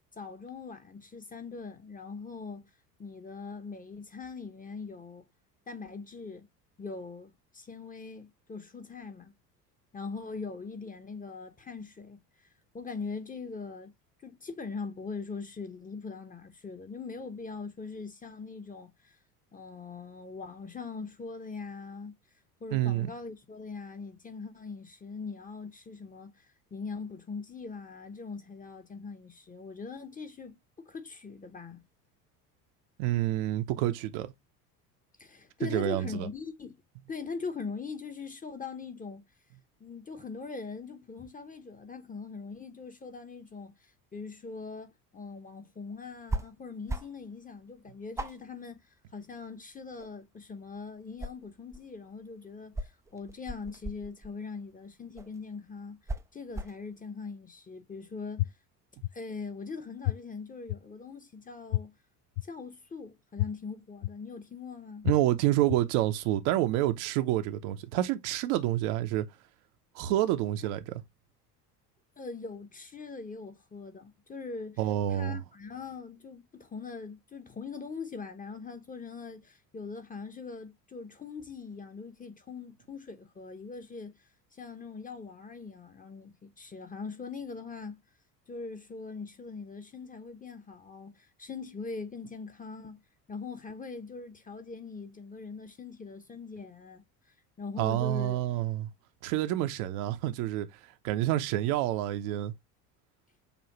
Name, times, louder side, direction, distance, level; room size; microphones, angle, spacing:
voice 1, 0.2-2.7 3.0-5.2 5.7-6.5 6.8-9.3 9.9-12.5 12.7-13.9 14.2-19.2 19.5-22.2 22.6-31.8 35.2-36.8 37.1-39.2 39.8-48.8 49.1-56.0 56.3-58.5 59.1-62.0 62.4-65.1 72.2-74.8 75.1-88.0 88.5-93.0 93.3-97.0 97.6-98.4, left 4 dB, 15° left, 0.9 m, -41 dB
voice 2, 22.7-23.1 33.0-34.3 35.6-36.3 65.0-69.3 69.9-71.0 74.8-75.4 97.8-98.9 99.2-102.5, right 14 dB, 60° right, 0.8 m, -28 dB
sound 1, 46.3-46.5 46.9-47.2 47.6-47.7 48.2-49.5 49.8-50.6 51.0-51.9 52.7-54.3 55.1-55.4 56.0-56.8, right 2 dB, 5° right, 0.3 m, -37 dB
sound 2, 58.4-58.5 59.0-59.1 60.0-60.1 60.7-60.8 61.7-61.8 62.4-62.5 63.4-63.5 64.0-64.1 65.0-65.1 65.7-65.8, left 19 dB, 50° left, 0.5 m, -27 dB
6.9 x 2.5 x 2.9 m
hypercardioid pair, 65°, 48 cm